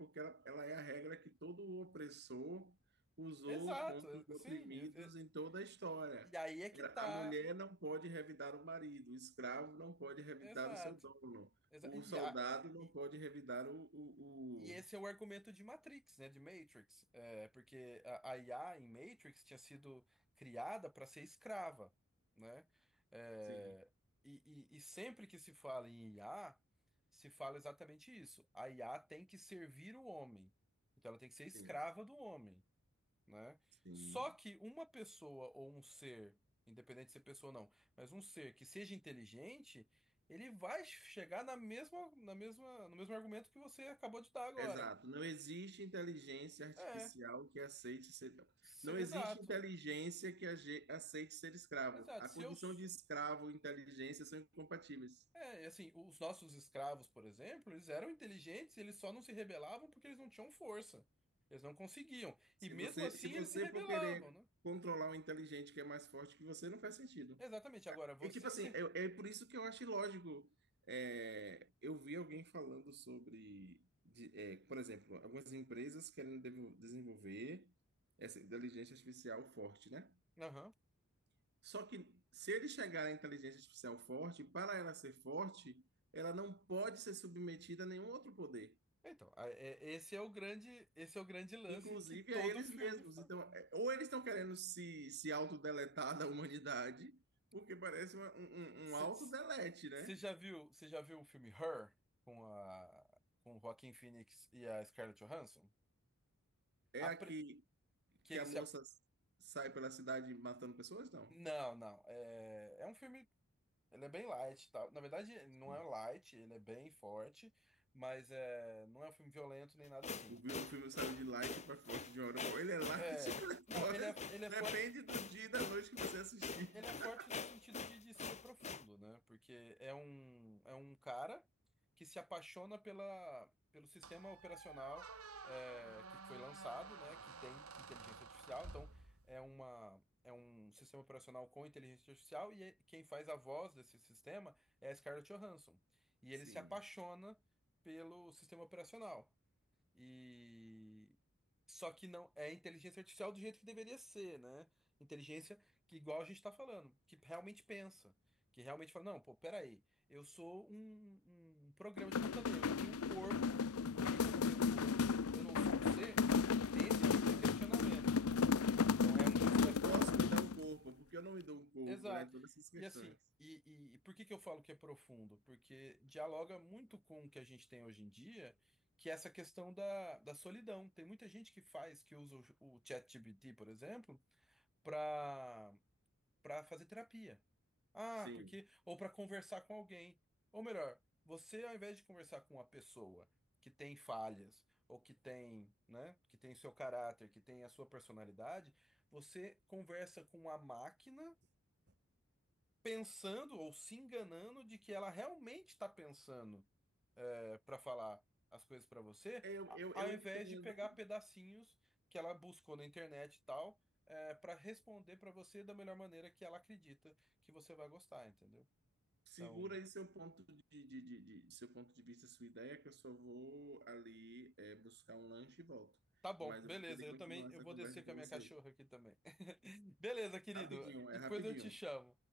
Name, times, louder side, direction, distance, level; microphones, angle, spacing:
voice 1, 0.0-2.8 3.2-6.3 6.7-11.5 11.8-14.8 23.5-23.7 31.5-31.7 33.8-34.2 44.6-48.5 48.8-55.2 62.7-64.2 64.6-67.4 68.2-70.5 70.9-77.7 78.2-80.1 81.6-85.8 86.1-88.8 91.7-97.2 97.5-100.1 106.9-107.6 108.3-108.8 109.4-111.4 115.7-115.8 120.3-124.1 124.5-127.3 146.5-146.7 167.2-167.4 169.6-173.1 188.2-188.5 209.4-210.9 219.3-225.9 226.4-228.5 230.5-231.7, right 3 dB, 50° right, 4.3 m, -46 dB
voice 2, 3.5-5.1 6.3-7.3 10.4-10.9 11.7-12.4 14.6-20.0 20.4-21.9 22.4-22.7 23.1-23.9 24.2-26.6 27.1-30.5 31.0-32.6 33.3-33.6 33.9-36.4 36.7-39.9 40.3-44.9 46.8-47.1 48.7-49.4 51.9-52.7 55.3-61.1 61.5-64.4 67.4-68.7 80.4-80.7 89.0-93.2 99.0-99.1 100.1-101.9 102.3-103.1 103.5-105.7 107.0-107.3 108.2-108.7 111.3-113.3 113.9-120.4 123.0-123.4 123.7-124.8 126.7-131.5 132.0-135.1 135.4-138.9 139.3-145.8 146.2-147.4 147.8-149.3 149.9-151.2 151.7-154.7 155.0-158.1 158.5-159.8 160.1-163.6 164.0-165.1 165.3-168.6 169.0-170.4 171.9-172.3 172.8-178.5 179.0-184.2 184.5-185.8 186.4-187.4 187.9-190.2 190.5-191.0 191.3-193.3 193.6-194.6 194.9-201.3 202.8-206.6 207.2-208.2 208.5-211.7 212.1-213.8 214.1-217.1 217.5-218.7 219.4-219.8 226.2-232.1, equal, ahead, 6.1 m, -51 dB
sound 1, 119.8-128.8, left 4 dB, 30° left, 2.2 m, -46 dB
Squeak, 134.0-139.5, right 4 dB, 85° right, 3.2 m, -53 dB
sound 2, 162.0-170.7, left 5 dB, 75° left, 0.6 m, -35 dB
head